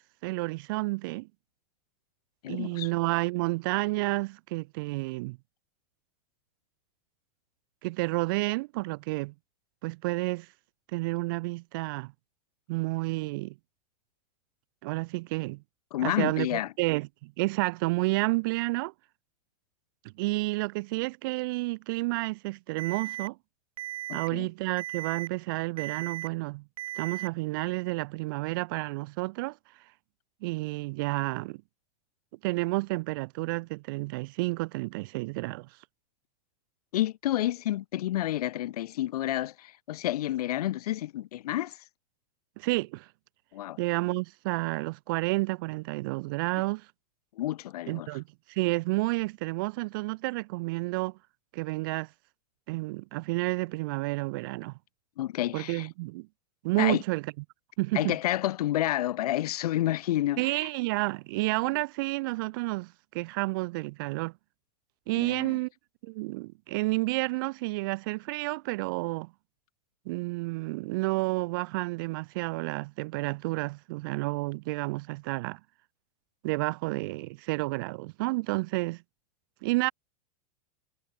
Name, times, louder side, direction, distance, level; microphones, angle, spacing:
voice 1, 0.2-1.3 2.5-5.4 7.8-9.3 9.8-10.5 10.9-12.1 12.7-13.5 14.8-15.6 16.0-18.9 20.0-23.4 24.1-26.6 27.0-29.6 30.4-31.6 32.4-35.7 42.6-43.1 43.8-46.9 47.9-51.2 51.5-52.1 52.7-54.7 55.5-56.3 56.6-57.2 57.8-58.2 60.4-64.3 65.1-65.7 66.0-69.3 70.1-75.6 76.4-79.0 79.6-79.9, right 23 dB, 35° right, 0.7 m, -30 dB
voice 2, 2.4-2.9 15.9-16.7 24.1-24.5 36.9-41.8 43.5-43.8 47.4-48.1 55.2-55.9 56.8-57.0 57.9-60.7 65.1-65.6, left 14 dB, 75° left, 0.7 m, -30 dB
Alarm, 22.8-23.3 23.8-24.3 24.8-25.3 25.8-26.3 26.8-27.3, right 15 dB, 60° right, 0.9 m, -36 dB
supercardioid pair, 180°, 20 cm